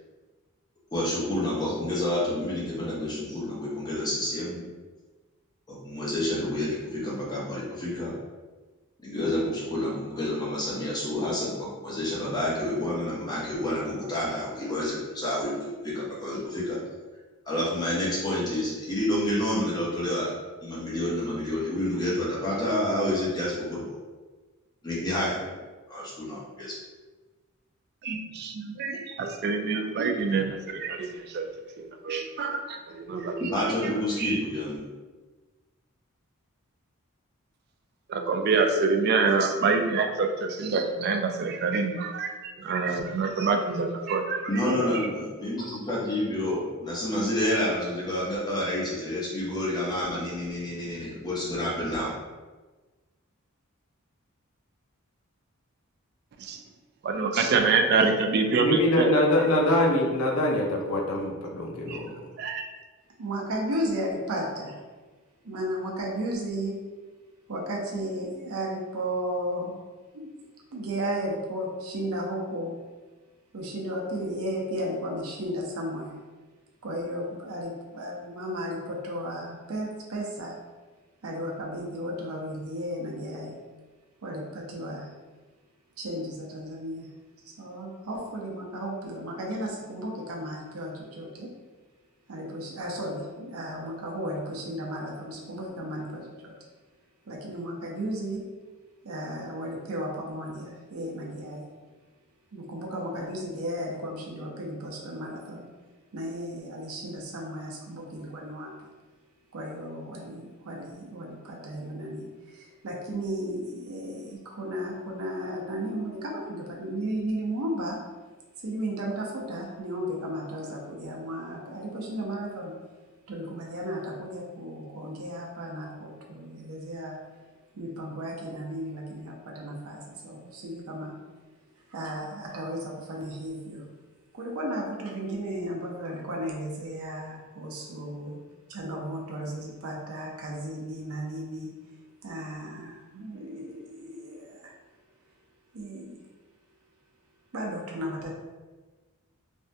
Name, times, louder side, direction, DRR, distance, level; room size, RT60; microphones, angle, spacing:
voice 1, 0.9-4.7 5.7-8.2 9.0-16.8 17.4-24.0 24.8-25.4 25.9-26.8 33.4-34.9 44.5-52.2, left 1 dB, 20° left, -6 dB, 0.8 m, -29 dB
voice 2, 28.0-31.5 31.8-33.6 33.8-34.4 38.1-44.8 45.6-45.7 56.4-56.6 57.0-59.2 61.9-62.0 62.4-62.7, right 4 dB, 50° right, 5 dB, 0.3 m, -26 dB
voice 3, 58.5-62.2, left 1 dB, 80° left, -1 dB, 0.5 m, -24 dB
voice 4, 63.2-64.7 65.4-66.8 67.5-69.7 70.1-70.3 70.7-72.8 73.5-76.2 76.8-80.5 81.2-83.6 84.2-85.1 86.0-87.1 87.4-91.5 92.3-96.5 97.3-98.4 99.0-101.7 102.5-105.7 106.1-108.9 109.5-118.0 118.6-122.7 123.3-127.2 127.7-131.2 131.9-133.9 134.3-138.4 138.7-144.7 145.7-146.2 147.5-148.3, equal, 85° right, -1 dB, 0.6 m, -34 dB
3.4 x 2.2 x 2.6 m, 1.3 s
head